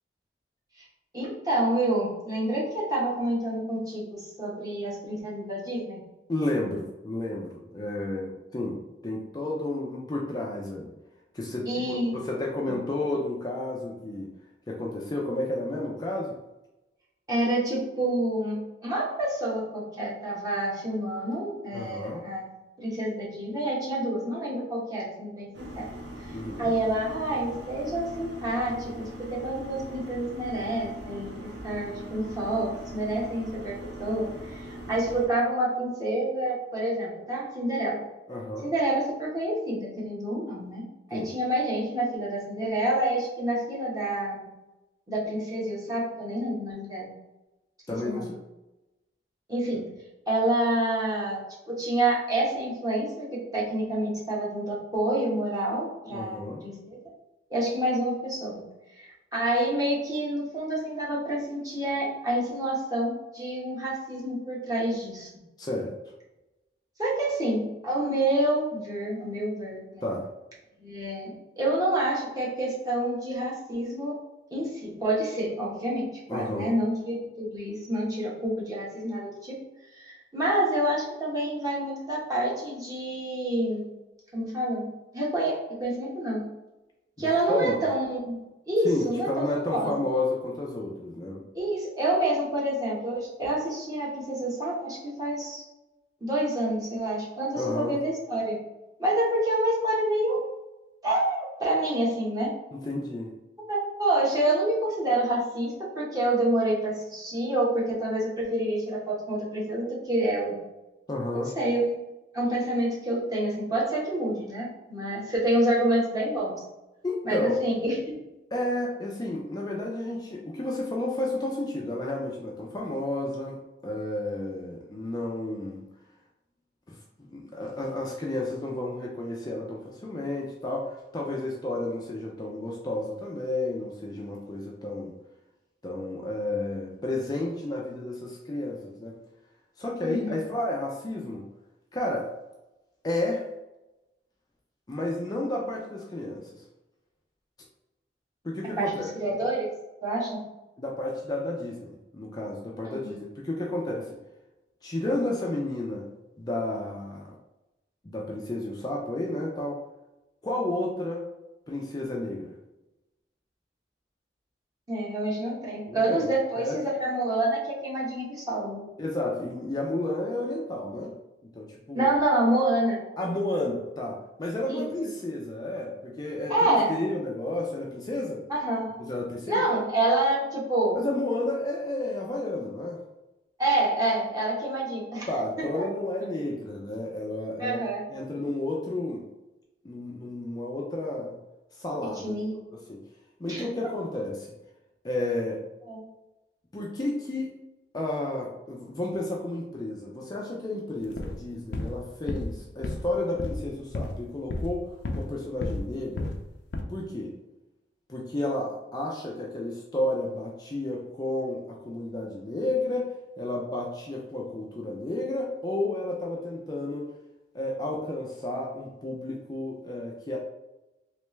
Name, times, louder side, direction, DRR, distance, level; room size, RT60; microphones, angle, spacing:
voice 1, 1.1-6.0 11.7-12.2 12.7-12.8 17.3-22.4 22.8-25.9 26.6-34.6 34.9-38.0 38.6-44.5 45.1-47.1 48.0-48.3 49.5-49.8 50.3-51.4 51.7-57.0 57.5-58.6 59.0-65.3 67.0-70.1 70.8-74.1 74.5-79.5 80.0-83.9 84.3-84.9 85.1-86.4 87.2-88.4 88.7-89.5 89.7-90.1 91.5-95.6 96.2-98.6 99.0-100.4 101.0-102.5 103.7-110.5 111.3-112.0 112.3-116.6 117.2-118.1 140.0-140.4 148.8-149.7 150.0-150.4 152.8-153.2 164.9-168.8 171.9-173.0 174.7-174.9 176.5-176.9 178.5-179.1 179.5-181.0 183.6-185.3 185.6-185.8 187.6-188.0 192.2-192.6 193.4-193.6 195.9-196.0, right 1 dB, 20° right, -6 dB, 1.2 m, -28 dB
voice 2, 6.3-8.8 9.0-10.9 11.3-14.3 14.7-16.4 21.7-22.2 26.3-26.7 38.3-38.7 41.1-41.3 47.9-48.4 56.1-56.6 65.6-65.9 70.0-70.3 76.3-76.7 87.2-87.8 88.8-91.4 97.5-98.0 102.7-103.3 111.1-111.5 117.0-117.6 118.5-123.6 123.8-125.9 126.9-127.0 127.3-135.1 135.8-139.2 139.8-141.5 141.9-142.3 143.0-143.5 144.9-146.6 148.4-149.1 150.8-154.2 154.8-156.1 156.4-157.3 158.0-159.8 160.4-161.2 161.7-162.5 165.9-166.3 166.6-166.8 169.0-171.1 171.5-172.1 173.2-178.4 179.0-179.6 180.9-183.0 185.3-187.8 188.1-189.3 189.8-191.4 191.7-192.4 192.7-193.0 193.4-194.5 195.0-195.6 196.7-197.5 197.9-206.3 206.9-207.3 208.1-217.1 217.5-220.4, left 2 dB, 25° left, -2 dB, 0.4 m, -31 dB
sound 1, 25.5-35.3, right 1 dB, 70° right, 0.7 m, -41 dB
sound 2, 201.0-201.4 201.7-202.0 202.3-202.5 202.8-203.1 203.4-203.6 203.9-204.2 204.5-205.3 205.6-205.9 206.2-206.4 206.7-206.8, left 2 dB, 70° left, 0.5 m, -32 dB
3.3 x 3.2 x 3.1 m, 0.98 s
head